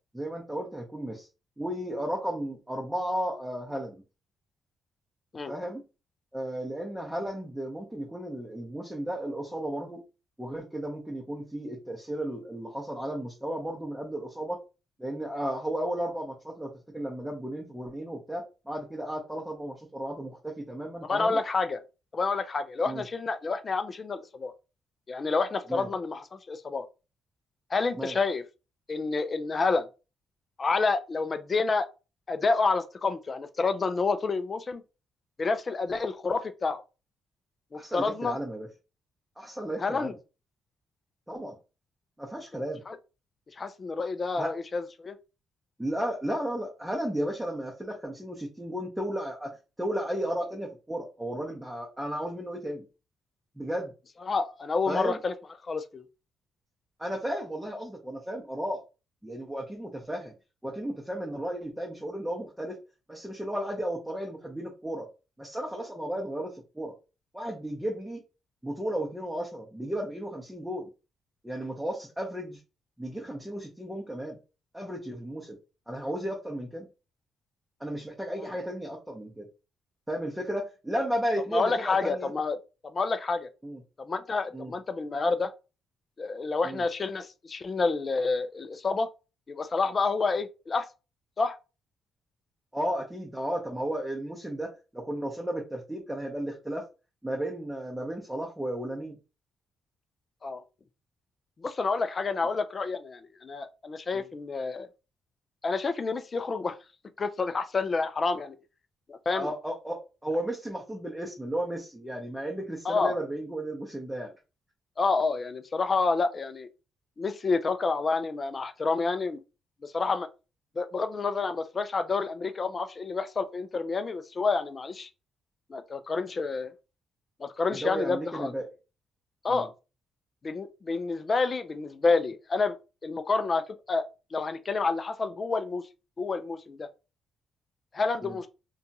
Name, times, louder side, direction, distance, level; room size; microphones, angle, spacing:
voice 1, 0.1-1.3 1.6-4.0 5.5-5.8 6.3-10.0 10.4-14.6 15.0-21.4 22.9-23.0 25.7-25.9 27.9-28.1 37.7-38.7 39.4-40.2 41.3-41.6 42.2-42.8 44.4-44.5 45.8-52.8 53.6-53.9 54.9-55.2 57.0-58.8 59.2-60.3 60.6-62.8 63.1-65.1 65.4-67.0 67.3-68.2 68.6-70.9 71.4-72.6 73.0-74.4 74.7-75.6 75.9-76.9 77.8-79.5 80.1-82.3 83.6-83.8 84.5-84.7 86.6-86.8 92.7-96.9 97.2-99.2 104.1-104.3 109.3-114.3 127.7-128.7 129.5-129.7 138.2-138.4, right 1 dB, 5° right, 0.7 m, -34 dB
voice 2, 21.1-21.8 22.1-24.5 25.1-26.9 27.7-28.4 28.9-29.9 30.6-31.9 32.3-34.8 35.4-36.8 37.7-38.4 39.8-40.1 42.9-43.0 43.6-45.2 54.3-55.3 55.7-56.0 81.5-82.6 82.8-83.5 84.0-85.5 86.2-89.1 89.5-90.8 91.4-91.6 100.4-100.6 101.6-104.9 105.6-106.8 107.2-108.6 109.1-109.5 112.9-113.2 115.0-116.7 117.2-119.4 119.8-120.3 120.8-125.1 125.7-126.7 127.4-128.5 129.4-129.7 130.4-132.8 133.0-135.8 136.2-136.9 137.9-138.5, left 4 dB, 35° left, 0.3 m, -29 dB
2.7 x 2.2 x 2.7 m
cardioid pair, 90°, 0 cm